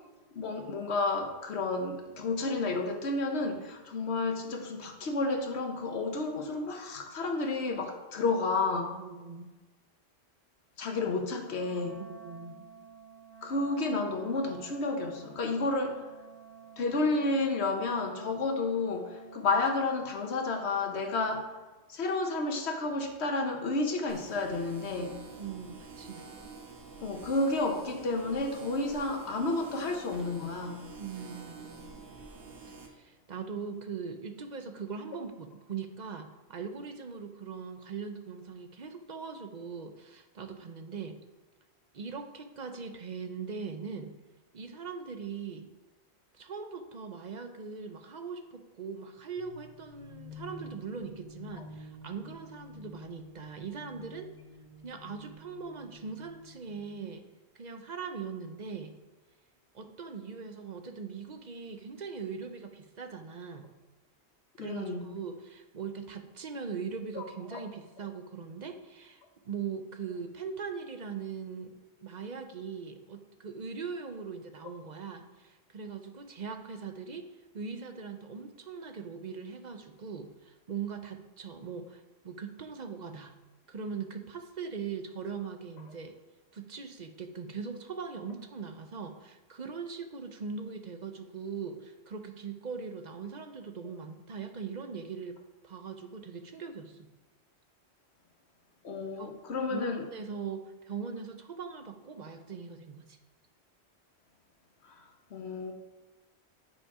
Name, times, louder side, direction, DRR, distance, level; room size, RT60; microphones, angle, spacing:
voice 1, 0.3-8.9 10.8-12.0 13.4-16.0 16.8-21.5 21.9-25.2 27.0-30.8 64.6-65.1 67.1-67.2 67.5-67.6 98.8-100.0 104.9-105.0 105.3-105.7, left 3 dB, 80° left, 3 dB, 1.3 m, -31 dB
voice 2, 8.9-9.5 12.0-12.7 25.4-26.3 31.0-31.9 32.9-41.2 41.9-44.1 44.5-45.7 46.3-54.3 54.8-57.2 57.5-58.9 59.7-63.7 64.6-71.8 72.0-77.3 77.5-83.3 83.7-86.2 86.5-95.4 95.6-97.1 99.2-99.3 99.7-103.2, right 5 dB, 45° right, 7 dB, 0.7 m, -40 dB
Wind instrument woodwind instrument, 11.4-19.8, right 5 dB, 65° right, 3.2 m, -52 dB
sound 1, 24.1-32.9, right 4 dB, 85° right, 1.4 m, -48 dB
sound 2, 49.4-57.1, left 1 dB, 25° right, 2.7 m, -50 dB
8.4 x 5.7 x 4.8 m, 1.2 s
omnidirectional pair, 1.1 m